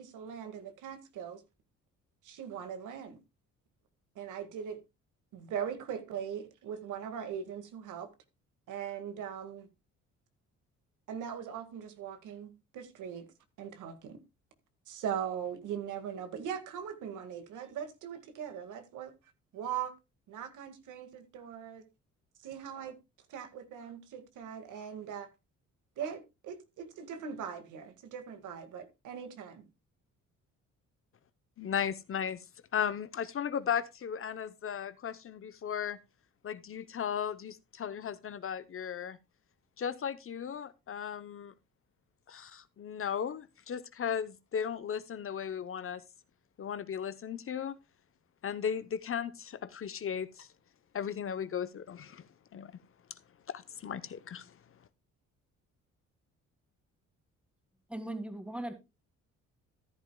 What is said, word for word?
piece of land in the Catskills, she wanted land. And I did it very quickly with one of our agents who helped. And, um, and that was often just walking the streets and talking. So you never know. But yeah, come with me, Monique. Let, let's do it together. Let's walk, knock on strangers' doors, see how I chat with them, chit-chat, and uh, it's, it's a different vibe here. It's a different vibe, but anytime. Nice, nice. Um, I just want to go back to Anna's uh, question before. Like, do you tell do you tell your husband about your, just like you? Um, no, just because they don't listen the way we want us. We want to be listened to, and they they can't appreciate everything that we go through. Anyway, that's my take. And when you want to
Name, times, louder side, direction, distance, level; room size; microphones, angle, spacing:
voice 1, 0.0-1.4 2.2-3.2 4.2-4.8 5.3-8.1 8.7-9.7 11.1-13.3 13.6-14.2 14.9-19.1 19.5-19.9 20.3-21.8 22.4-23.0 23.3-25.3 26.0-29.6, right 8 dB, 85° right, 1.9 m, -40 dB
voice 2, 31.6-32.4 32.7-36.0 36.4-39.2 39.8-41.5 42.3-46.0 46.6-47.8 48.4-50.5 50.9-52.2 52.5-52.7 53.5-54.5, left 8 dB, 45° left, 0.8 m, -36 dB
voice 3, 57.9-58.7, right 1 dB, 5° right, 2.5 m, -38 dB
14.0 x 11.0 x 2.2 m
cardioid pair, 90°, 30 cm